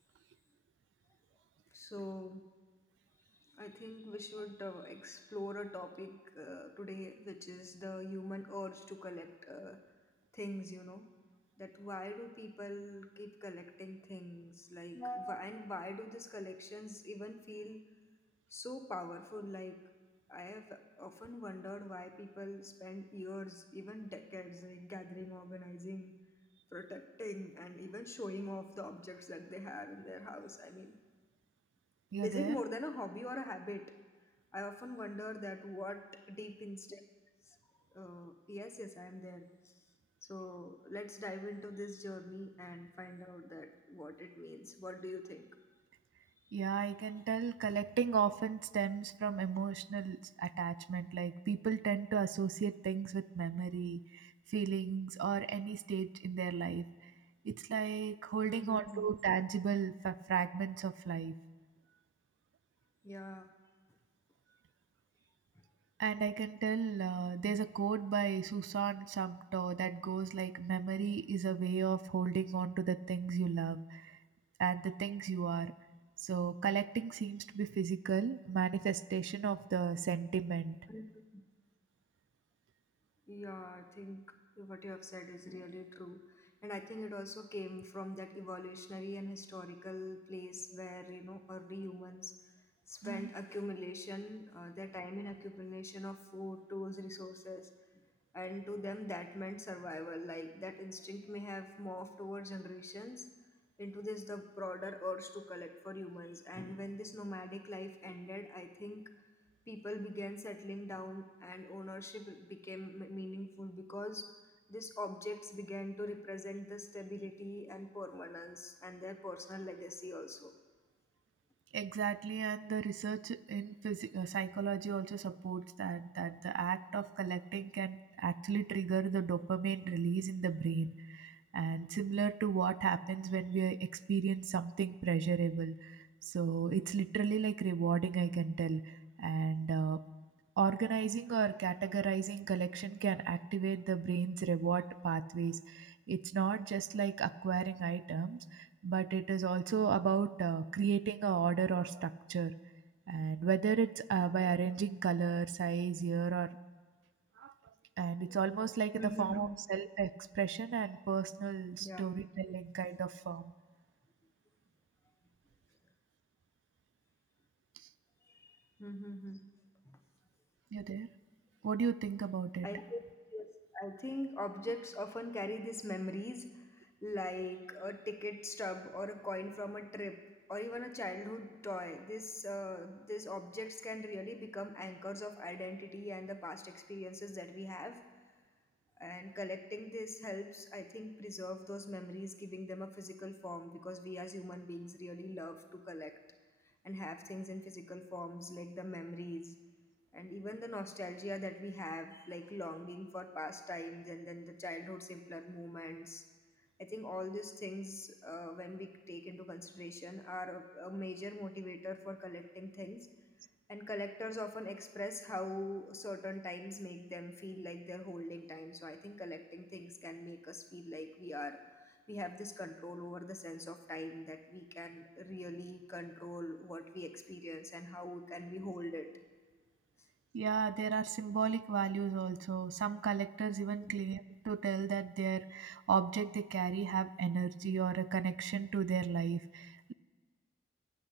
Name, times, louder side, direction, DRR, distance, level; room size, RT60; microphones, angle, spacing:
voice 1, 1.7-2.4 3.5-9.8 10.3-11.1 11.6-17.8 18.5-19.8 20.3-26.1 26.7-30.9 32.2-33.9 34.5-37.0 37.9-39.5 40.3-45.5 58.5-59.0 63.0-63.5 80.9-81.4 83.3-84.2 84.6-92.3 92.9-97.7 98.3-103.3 103.8-109.0 109.7-114.3 114.7-120.5 158.9-159.6 161.8-162.1 168.3-169.4 169.8-170.0 172.6-173.0 173.3-173.5 173.7-180.2 180.5-188.0 189.0-196.1 196.8-199.6 200.1-206.2 206.8-213.0 213.7-221.6 221.8-229.1 233.8-233.9, left 1 dB, 15° left, 8 dB, 0.8 m, -44 dB
voice 2, 32.1-32.6 46.5-56.8 57.4-61.3 66.0-74.1 74.6-75.7 76.2-80.8 93.0-93.3 121.7-136.0 136.3-140.0 140.6-152.5 153.1-156.6 157.4-157.5 158.0-163.5 170.7-171.1 171.6-172.7 230.3-239.9, right 7 dB, 85° right, 17 dB, 0.3 m, -34 dB
10.5 x 7.7 x 8.2 m, 1.4 s
head